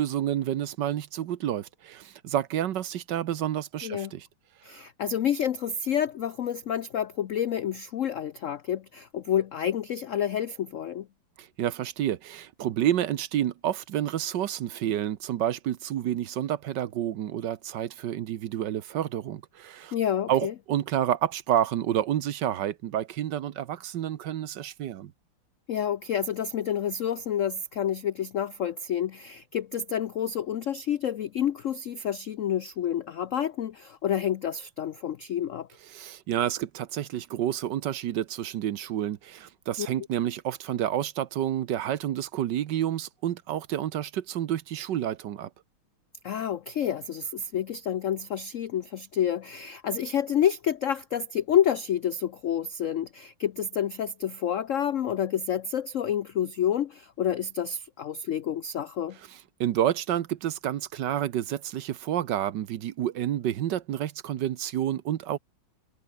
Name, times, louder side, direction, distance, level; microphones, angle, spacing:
voice 1, 0.0-4.3 4.7-4.8 11.4-19.9 20.3-25.1 35.9-45.5 59.6-65.4, right 11 dB, 65° right, 1.4 m, -29 dB
voice 2, 3.8-4.1 4.6-11.1 19.9-20.5 25.7-35.7 39.8-39.9 46.2-59.2, left 9 dB, 80° left, 0.7 m, -29 dB
omnidirectional pair, 2.2 m